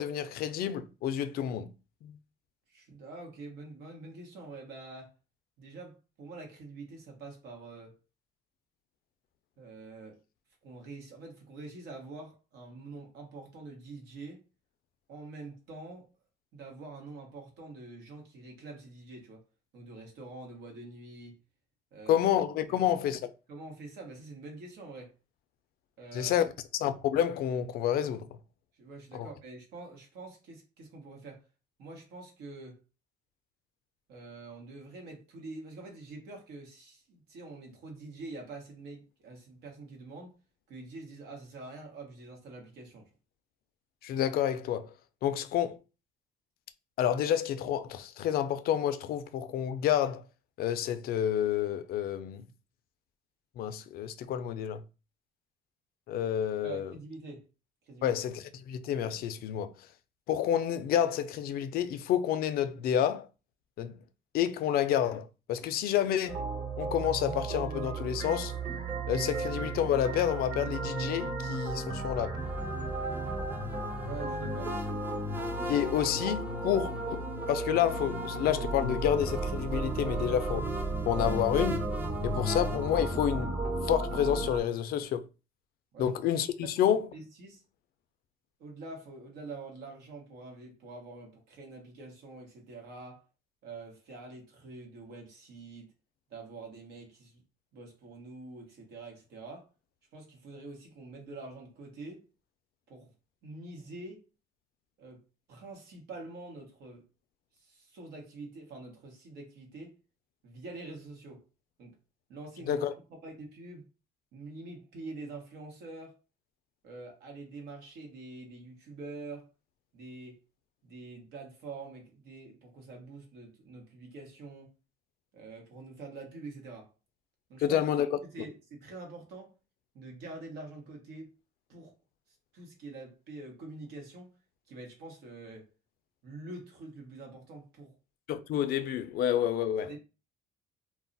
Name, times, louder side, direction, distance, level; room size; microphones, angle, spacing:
voice 1, 0.0-1.7 2.0-2.2 22.1-23.3 26.1-26.5 26.8-28.3 29.1-29.3 44.0-44.9 45.2-45.8 47.0-50.2 50.6-52.4 53.6-54.8 56.1-56.9 58.0-59.7 60.3-63.3 63.8-64.0 64.3-66.4 66.8-68.5 69.1-72.4 75.7-77.2 77.5-80.7 81.1-81.8 82.2-85.3 86.0-87.1 112.7-112.9 127.6-128.2 138.3-140.0, left 10 dB, 65° left, 0.4 m, -29 dB
voice 2, 2.7-5.1 5.6-8.0 9.6-10.2 10.6-14.4 15.1-16.1 16.5-19.4 19.7-21.4 21.9-22.3 22.8-22.9 23.5-25.1 26.0-26.3 28.8-31.4 31.8-32.8 34.1-40.4 40.7-43.1 56.6-57.4 57.9-58.1 74.0-74.8 85.9-86.1 87.1-87.6 88.6-93.2 93.6-95.9 96.3-97.4 97.7-99.7 100.1-102.3 102.9-103.1 103.4-104.3 105.0-105.2 105.5-107.1 107.6-110.0 110.4-111.4 111.8-112.0 112.3-112.9 113.2-113.9 114.3-116.2 116.8-119.5 119.9-120.4 120.8-124.7 125.3-126.9 127.5-127.8 128.3-129.5 129.9-131.3 131.7-131.9 132.5-134.3 134.7-135.7 136.2-138.0 139.8-140.0, right 3 dB, 80° right, 1.0 m, -46 dB
sound 1, 66.3-84.6, right 2 dB, 40° right, 1.1 m, -34 dB
sound 2, 72.4-83.1, equal, 10° right, 0.4 m, -43 dB
2.3 x 2.0 x 3.8 m
cardioid pair, 110°, 17 cm